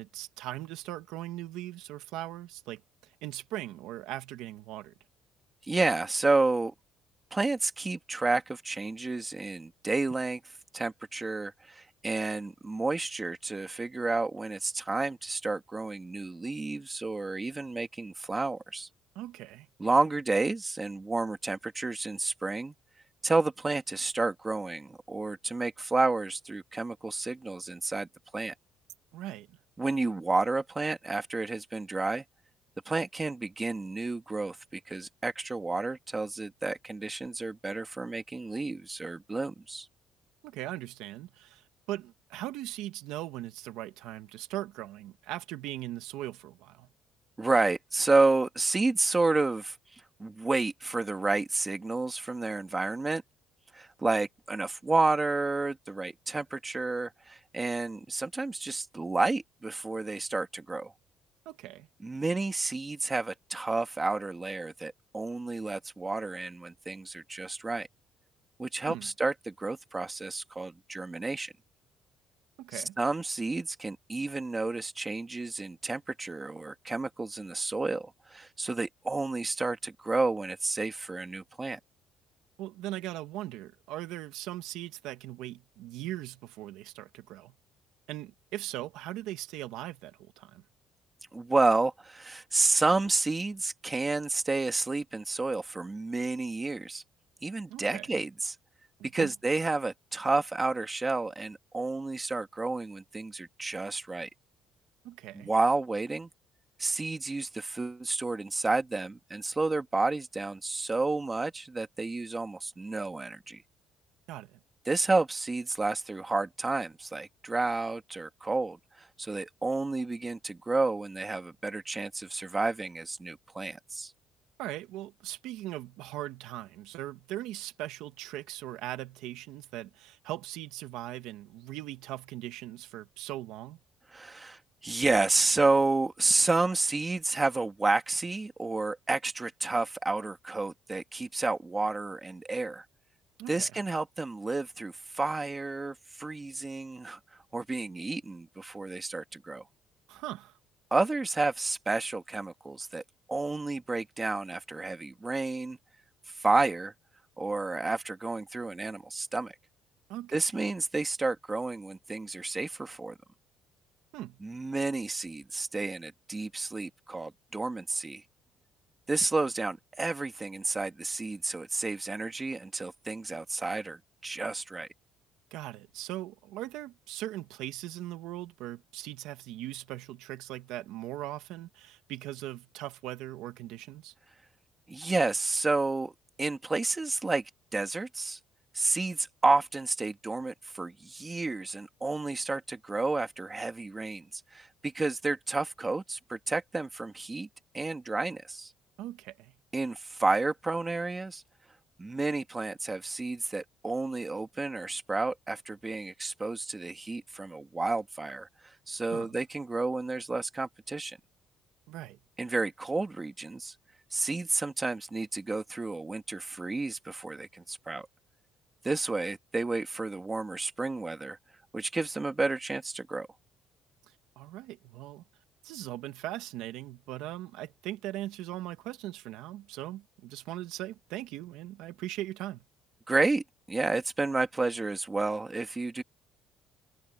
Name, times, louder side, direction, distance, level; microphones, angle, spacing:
voice 1, 0.0-4.9 19.2-19.7 29.1-29.6 40.4-46.9 61.5-61.9 68.9-69.1 72.6-73.0 82.6-87.5 88.1-90.6 97.7-98.1 99.0-99.3 105.0-105.5 114.3-114.6 124.6-133.8 143.4-143.7 150.1-150.6 160.1-160.4 164.1-164.4 175.5-184.1 199.0-199.5 209.1-209.4 211.9-212.2 224.1-225.2 225.6-232.6, right 15 dB, 90° right, 2.0 m, -40 dB
voice 2, 5.7-6.7 7.3-10.4 10.7-18.9 19.8-22.7 23.2-28.1 28.3-28.5 29.8-32.2 32.9-39.9 47.4-53.2 53.7-60.9 62.0-67.9 68.6-71.5 72.7-81.8 91.3-97.0 97.4-98.6 99.1-104.3 105.3-106.3 106.8-113.6 114.9-124.1 134.1-142.8 143.5-147.2 147.5-149.6 150.9-153.0 153.3-155.8 156.4-156.9 157.4-159.5 160.3-163.1 164.4-168.2 169.1-174.9 184.9-186.1 186.4-187.4 187.7-188.4 188.7-197.5 197.7-198.7 199.7-201.4 202.0-211.2 212.4-213.7 214.1-218.1 218.8-221.4 221.7-223.3 233.1-236.0, right 3 dB, 15° right, 2.1 m, -30 dB
cardioid pair, 145°, 0 cm